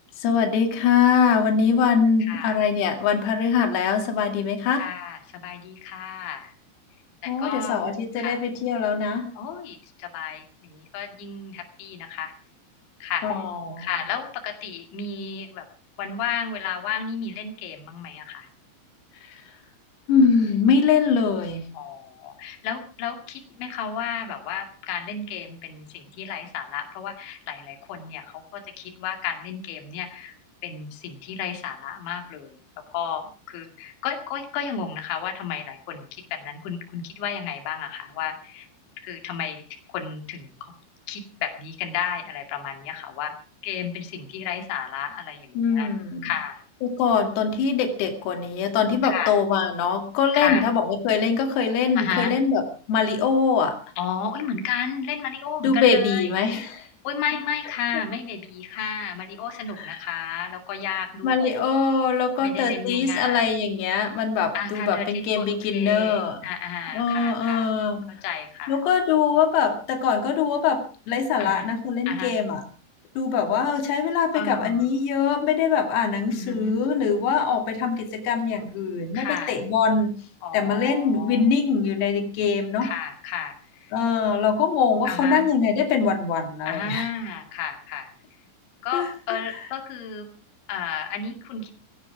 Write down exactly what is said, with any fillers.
สวัสดีค่ะ วันนี้วันค่อะ ไรเนี่ย วันพฤหัสแล้ว สบายดีไหมคค่ะ ะ? สบายดีค่ะ แตโอ่้ ก็ เดี๋ยวเสาร์อาทิตย์จะคได้่ะ ไปเที่ยวแล้วนะ โอ๊ย สบาย อย่างงี้ก็ยิ่งแฮปปีนะคะ ค่ะ อ๋ค่ะ แลอ ้วปกติมีแบบวันว่าง เวลาว่างนี่มีเล่นเกมบ้างไหมอะคะ? อืม ไม่เล่นเลย อ๋อ แล้ว แล้วคิดไหมคะว่า แบบว่าการเล่นเกมเป็นสิ่งที่ไร้สาระ เพราะว่าหลาย ๆ คนเนี่ยเขาก็จะคิดว่าการเล่นเกมเนี่ยเป็นสิ่งที่ไร้สาระมากเลย แล้วก็คือ ก็ ก็ ก็ยังงงนะคะว่า ทำไมหลายคนคิดแบบนั้น คุณ คุณคิดว่ายังไงบ้างอะคะว่า คือทำไม ถ คนถึง ค คิดแบบนี้กันได้ อะไรประมาณเนี้ยค่ะว่า เกมเป็นสิ่งที่ไร้สาระ อะไรอย่างอืเงี้ย ม ค่ะ แต่ก่อนตอนที่เด็ก ๆ กว่านี้ ตอนที่แบบค่โตะ มาเนาะ ก็เลค่่น ถ้ะ าบอกว่าเคยเล่น ก็เคยเล่น อะฮเคยเล่ะ นแบบ Mario อะ อ๋อ เอ๊ย เหมือนกัน เล่น Mario เหมดือูนกันเลเบบี๋ย ไหม? โอ๊ย ไม่ ไม่ค่ะ ไม่เบบี๋ค่ะ Mario สนุกนะคะ แล้วก็ยากด้วย Mario แล้วก็ ไม่ได้เล่นTetris ง่อะาไรย ๆ อย่างเงี้ย มันแบบอา ค่ะ ดูแบบเป็นเกTetris ม โอเค beginner อา เออ ๆ ค่ะ ๆ เข้าใจค่ๆ แล้วะ ก็ดูว่าแบบ แต่ก่อนก็ดูว่าแบบไร้สาระอือฮึ นะ คนเล่นเกอะฮะ มอะ ดูแบบว่า เออ ใช้เวลาไปกับอันนี้เออ เยอะ ไม่ได้แบบอ่านหนังสอือฮือ อ หรือว่าออกไปทำกิจกรรมอย่างอื่น ไม่คไป่ะ เตะบอล อ๋อ แต่มาเล่น winning อยู่ใน ในเกมเนาะ ค่ะ ๆ เออ เราก็งงว่าอะฮเขานั่งะ ยังไงได้เป็นวัน ๆ อะอไรา อย่างเงี้ย ค่ะ ๆ ก็ เออ ก็คือ อ่า อันนี้คุณคิด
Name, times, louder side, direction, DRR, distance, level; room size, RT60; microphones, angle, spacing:
voice 1, 0.2-4.8 7.3-9.3 13.2-13.9 20.1-21.6 45.6-46.3 46.8-52.6 52.9-53.8 55.6-56.9 58.8-58.9 59.8-60.0 61.2-66.4 66.9-68.1 68.7-72.6 73.2-80.1 80.5-82.9 83.9-87.1 88.9-89.4, left 6 dB, 85° left, 5 dB, 5.1 m, -23 dB
voice 2, 2.2-2.6 4.8-6.5 7.2-7.9 8.2-8.4 9.4-12.3 13.0-13.4 13.8-15.7 16.0-18.5 21.7-30.3 30.6-32.6 32.9-38.7 39.0-39.6 39.9-40.7 41.1-43.3 43.6-45.9 46.2-46.6 49.0-49.4 50.3-50.7 52.0-52.4 54.0-56.3 57.0-61.6 62.4-63.4 64.5-65.1 65.4-67.7 68.2-68.8 71.4-71.7 72.1-72.4 74.3-74.9 76.3-76.8 79.1-79.6 80.4-81.4 82.8-83.9 85.1-85.5 86.7-88.1 88.8-90.3 90.7-91.7, left 7 dB, 65° left, 4 dB, 4.5 m, -32 dB
17.0 x 16.5 x 4.9 m, 0.39 s
omnidirectional pair, 6.0 m